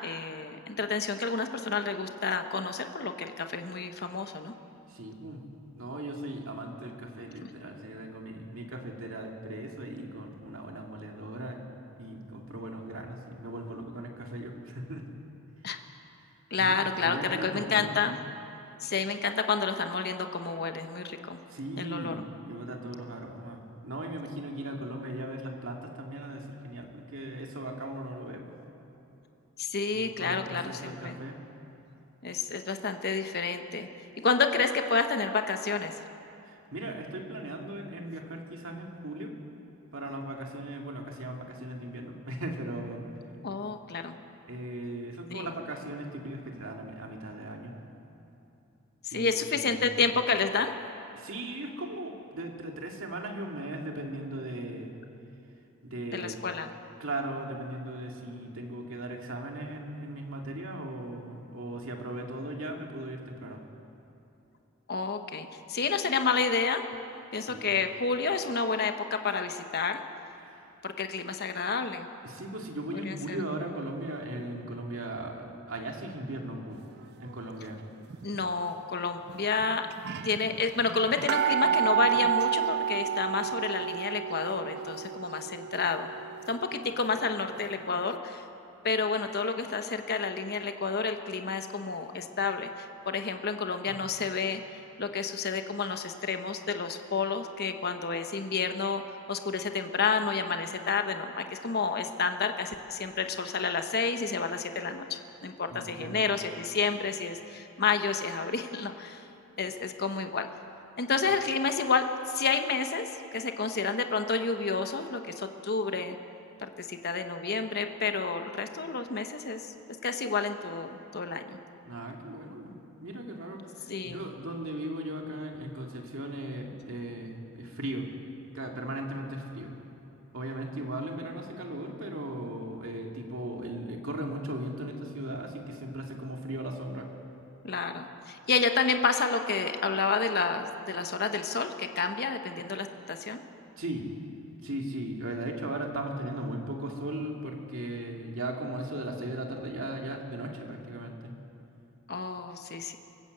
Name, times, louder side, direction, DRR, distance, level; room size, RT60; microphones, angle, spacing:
voice 1, 0.0-4.5 7.4-7.5 15.6-15.8 16.5-18.2 18.8-21.4 21.8-22.2 29.6-31.2 32.2-33.9 34.2-35.9 43.4-44.1 45.3-45.5 49.0-50.7 56.1-56.7 64.9-66.8 67.3-70.0 70.8-72.1 73.0-73.1 78.2-79.9 80.2-86.1 86.5-88.4 88.8-94.6 95.0-99.0 99.3-109.2 109.6-110.5 111.0-116.2 116.6-119.7 120.0-121.6 123.9-124.2 137.6-143.4 152.1-153.0, left 5 dB, 50° left, 7 dB, 1.1 m, -30 dB
voice 2, 4.9-5.4 5.7-11.7 12.0-15.1 16.6-16.8 17.0-18.0 21.5-28.6 29.9-31.4 36.5-39.3 39.9-43.1 44.5-47.7 49.1-49.9 51.1-55.0 55.8-56.4 57.0-63.6 67.3-67.8 70.4-70.6 72.2-76.8 77.2-77.8 93.9-94.0 105.7-106.2 121.9-122.7 123.0-128.1 128.5-129.7 130.3-137.1 143.8-144.0 144.6-151.3, right 1 dB, 70° right, 1 dB, 2.4 m, -38 dB
sound 1, 78.1-78.5 79.3-79.4 79.6-79.7 79.9-87.5 88.0-88.1, right 8 dB, 50° right, 0.4 m, -30 dB
24.5 x 15.0 x 7.9 m, 2.9 s
head